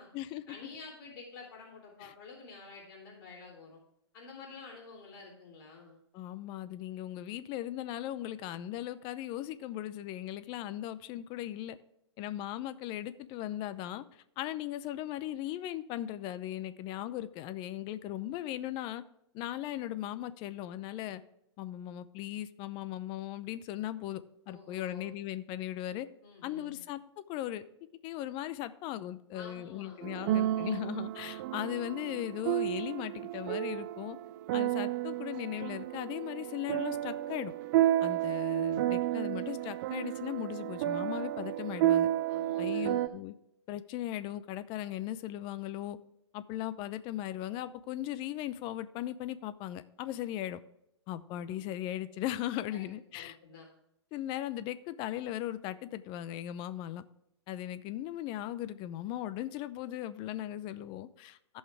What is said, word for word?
தனியா போய் டெக்ல படம் போட்டு பார்க்குற அளவுக்கு நீ ஆளாயிட்டியான்னு தான் டயலாக் வரும். அந்த மாரிலாம் அனுபவங்கள்லாம் இருக்குங்களா? ஆமா. அது நீங்க உங்க வீட்ல இருந்தனால உங்களுக்கு அந்த அளவுக்காவது யோசிக்க முடிஞ்சது. எங்களுக்கெல்லாம் அந்த ஆப்ஷன் கூட இல்ல. ஏன்னா மாமாக்கள் எடுத்துட்டு வந்தா தான். ஆனா நீங்க சொல்ற மாரி ரீவைண்ட் பண்றது அது எனக்கு ஞாபகம் இருக்கு. அது எங்களுக்கு ரொம்ப வேணும்னா, நான்லாம் என்னோட மாமா செல்லம். அதனால மாமா, மாமா ப்ளீஸ் மாமா, மாமா அப்படின்னு சொன்னா போதும். அவரு போய் ஓஹோ! உடனே ரீவைண்ட் பண்ணி விடுவாரு. ம், அந்த ஒரு ம். சத்தம் கூட ஒரு கி ஒரு மாரி சத்தம் ஆகும். அ ஆமா. உங்களுக்கு ஞாபகம் இருக்குங்களா? அது வந்து ஏதோ எலி மாட்டிக்கிட்ட மாரி இருக்கும். அது சத்தம் கூட நினைவுல இருக்கு. அதே மாரி சில நேரம்லாம் ஸ்ட்ரக் ஆயிடும். அந்த டெக்ல அது மட்டும் ஸ்ட்ரக் ஆயிடுச்சுன்னா முடிஞ்சு போச்சு. மாமாவே பதட்டமாயிடுவாங்க. ஆமாங்க. ஐயோ! பிரச்சனை ஆயிடும். கடைக்காரங்க என்ன சொல்லுவாங்களோ? அப்படிலாம் பதட்டமாயிருவாங்க. அப்போ கொஞ்சம் ரீவைண்ட் ஃபார்வர்ட் பண்ணி பண்ணி பார்ப்பாங்க. அப்ப சரியாயிடும். அப்பாடி சரியாயிடுச்சுடா அப்படின்னு. கரெக்ட், கரெக்ட் தான். சில நேரம் அந்த டெக்கு தலையில வேற ஒரு தட்டு தட்டுவாங்க எங்க மாமாலாம். அது எனக்கு இன்னமும் ஞாபகம் இருக்கு. மாமா உடைஞ்சிற போது அப்படிலாம் நாங்க சொல்லுவோம்.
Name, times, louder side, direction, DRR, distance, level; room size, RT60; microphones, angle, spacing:
voice 1, 0.5-3.8 4.1-6.0 24.5-25.1 26.2-26.9 29.3-30.8 42.3-43.2 51.4-51.6 52.7-52.9 53.1-53.7, left 4 dB, 50° left, -1 dB, 3.4 m, -50 dB
voice 2, 6.1-11.8 12.2-19.0 19.3-21.2 21.6-26.1 26.4-27.0 27.3-27.6 28.0-34.2 34.5-37.5 38.0-42.1 42.6-43.3 43.7-46.0 46.3-50.6 51.1-53.4 54.1-57.0 57.5-61.6, left 13 dB, 35° left, 14 dB, 0.7 m, -38 dB
sound 1, 30.0-43.1, right 13 dB, 45° right, 0.6 m, -32 dB
15.0 x 5.6 x 3.4 m, 0.80 s
hypercardioid pair, 125°, 15 cm